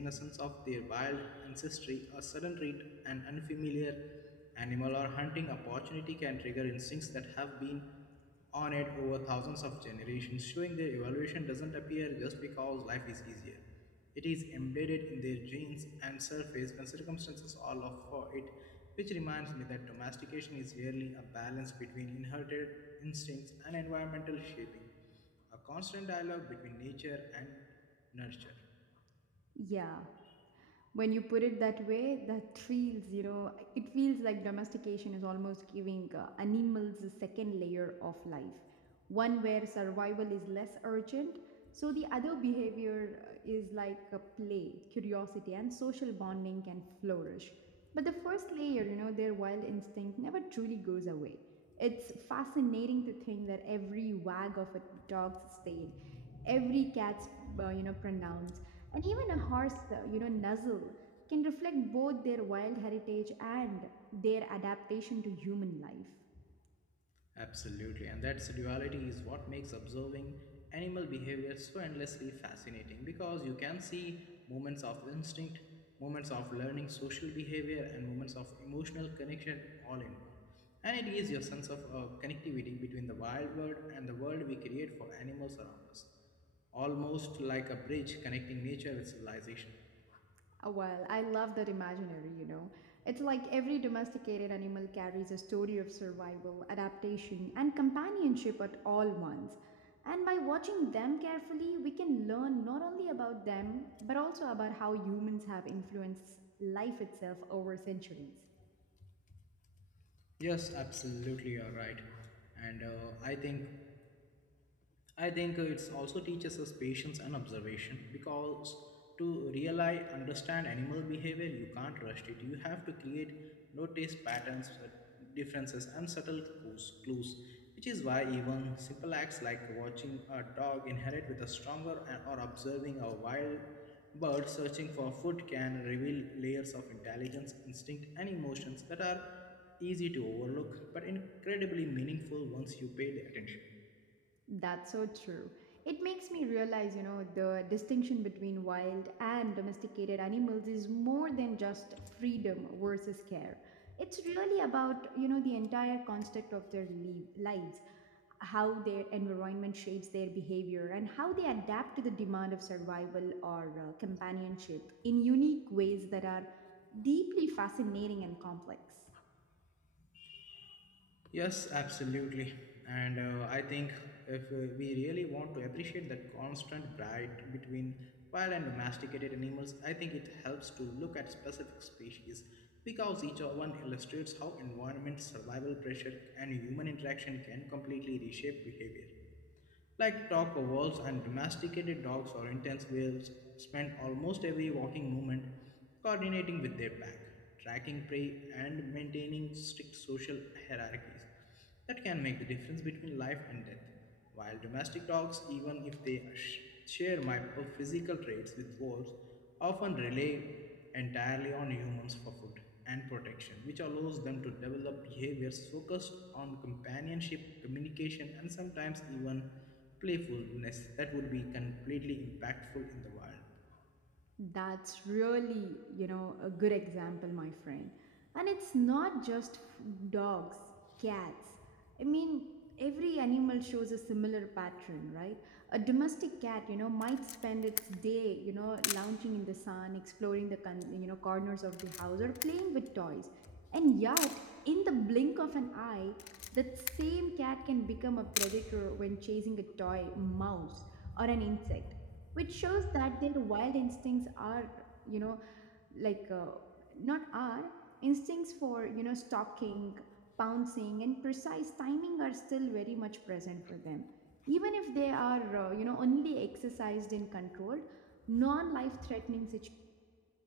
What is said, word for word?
innocence of their wild ancestry, a sudden threat, an unfamiliar animal, or hunting opportunity can trigger instincts that have been on it over thousands of generations, showing their evolution doesn't appear just because life is easier. It is embedded in their genes and surface and circumstances all of for it, which reminds me that domestication is rarely a balance between inherited instincts and environmental shaping, a constant dialogue between nature and nurture. Yeah. When you put it that way, that feels, you know, it feels like domestication is almost giving uh, animals a second layer of life. One where survival is less urgent. So the other behavior uh, is like a play, curiosity, and social bonding can flourish. But the first layer, you know, their wild instinct never truly goes away. It's fascinating to think that every wag of a dog's tail, every cat's, uh, you know, pronounce, and even a horse, uh, you know, nuzzle can reflect both their wild heritage and their adaptation to human life. Absolutely, and that duality is what makes observing animal behavior so endlessly fascinating because you can see moments of instinct, moments of learning social behavior, and moments of emotional connection all in one. And it is your sense of uh, connectivity between the wild world and the world we create for animals around us, almost like a bridge connecting nature with civilization. Uh, Well, I love that imaginary, you know. It's like every domesticated animal carries a story of survival, adaptation, and companionship at all once. And by watching them carefully, we can learn not only about them, but also about how humans have influenced life itself over centuries. Yes, absolutely, you're right. And uh, I think I think uh, it also teaches us patience and observation because to really understand animal behavior, you can't rush it. You have to create notice patterns, uh, differences, and subtle clues, clues, which is why even simple acts like watching a dog inherit with a stronger and, or observing a wild bird searching for food can reveal layers of intelligence, instinct, and emotions that are easy to overlook but incredibly meaningful once you pay the attention. That's so true. It makes me realize, you know, the distinction between wild and domesticated animals is more than just freedom versus care. It's really about, you know, the entire construct of their li- lives, how their environment shapes their behavior, and how they adapt to the demand of survival or uh, companionship in unique ways that are deeply fascinating and complex. Yes, absolutely. And uh, I think if uh, we really want to appreciate that constant bright between wild and domesticated animals, I think it helps to look at specific species because each one illustrates how environment, survival pressure, and human interaction can completely reshape behavior. Like dog wolves and domesticated dogs or intense whales spend almost every walking moment coordinating with their pack, tracking prey, and maintaining strict social hierarchies that can make the difference between life and death. While domestic dogs, even if they sh- share my physical traits with wolves, often rely entirely on humans for food and protection, which allows them to develop behaviors focused on companionship, communication, and sometimes even playfulness that would be completely impactful in the wild. That's really, you know, a good example, my friend. And it's not just f- dogs, cats. I mean, every animal shows a similar pattern, right? A domestic cat, you know, might spend its day, you know, lounging in the sun, exploring the, con- you know, corners of the house or playing with toys. And yet, in the blink of an eye, that same cat can become a predator when chasing a toy mouse or an insect, which shows that their wild instincts are, you know, like uh, not are instincts for, you know, stalking, pouncing, and precise timing are still very much present for them. Even if they are, uh, you know, only exercised in controlled, non-life threatening situations.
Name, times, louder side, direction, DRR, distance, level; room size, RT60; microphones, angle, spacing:
voice 1, 0.0-2.8 3.0-4.0 4.6-7.8 8.5-13.6 14.2-18.7 19.0-22.7 23.0-24.9 25.5-27.6 28.1-28.5 55.8-56.5 57.6-58.0 59.0-59.5 67.4-70.3 70.7-74.2 74.5-75.5 76.0-80.2 80.8-86.0 86.7-89.7 110.4-112.3 112.6-113.7 115.2-118.7 119.2-123.3 123.7-124.9 125.2-133.6 134.1-139.2 139.8-143.6 170.1-170.8 171.3-172.5 172.8-178.0 178.3-182.4 182.9-189.0 190.0-193.3 193.6-195.4 196.0-197.2 197.6-201.0 201.9-203.8 204.3-206.6 206.9-209.1 209.6-210.5 210.9-212.5 212.9-219.5 220.0-223.4 250.2-250.3 251.0-251.2 252.3-252.4, left 3 dB, 40° left, 8 dB, 0.9 m, -41 dB
voice 2, 29.6-30.1 30.6-38.5 39.1-41.3 41.7-47.5 47.9-51.4 51.8-55.4 55.7-55.9 56.4-60.9 61.3-63.8 64.1-66.1 90.6-99.5 100.0-106.2 106.6-108.3 144.5-145.5 145.9-151.8 152.1-158.0 158.4-166.5 166.9-168.8 224.4-227.9 228.3-230.6 231.0-231.4 232.0-232.4 232.8-243.3 243.7-246.2 246.5-250.8 251.1-251.8 252.4-254.7 255.1-256.6 256.9-257.7 258.0-259.9 260.4-264.0 264.5-268.0 268.3-269.7, right 6 dB, 65° right, 10 dB, 0.4 m, -36 dB
Camera, 237.0-249.5, left 14 dB, 85° left, 0.5 m, -45 dB
21.0 x 12.0 x 5.6 m, 2.1 s
head